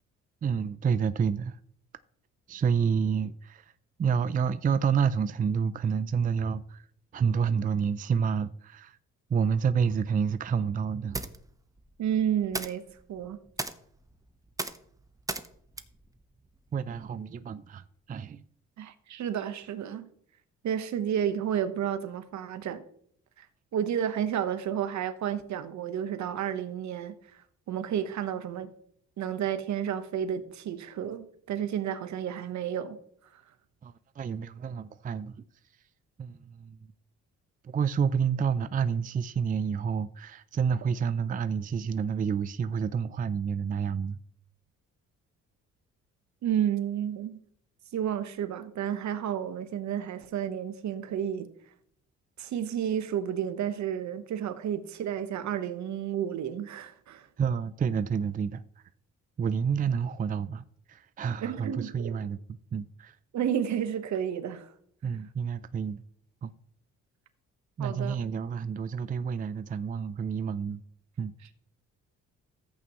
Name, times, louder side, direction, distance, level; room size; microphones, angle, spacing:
voice 1, 0.4-1.6 2.5-3.7 4.0-6.8 7.1-9.0 9.3-11.2 16.7-18.4 33.8-35.4 36.2-36.8 37.6-44.2 57.4-58.6 59.4-62.4 62.7-63.2 65.0-66.0 66.4-66.5 67.8-70.8 71.2-71.3, right 6 dB, 30° right, 0.4 m, -29 dB
sound 1, 10.9-17.2, right 2 dB, 10° right, 0.8 m, -40 dB
voice 2, 12.0-12.8 13.1-13.4 18.8-20.1 20.6-22.8 23.4-23.5 23.7-27.4 27.7-28.7 29.2-33.0 33.3-33.4 46.4-47.4 47.9-51.5 52.4-57.3 61.4-62.1 63.3-64.7 67.8-68.1, right 9 dB, 65° right, 1.1 m, -31 dB
14.0 x 8.4 x 3.0 m
cardioid pair, 90°, 30 cm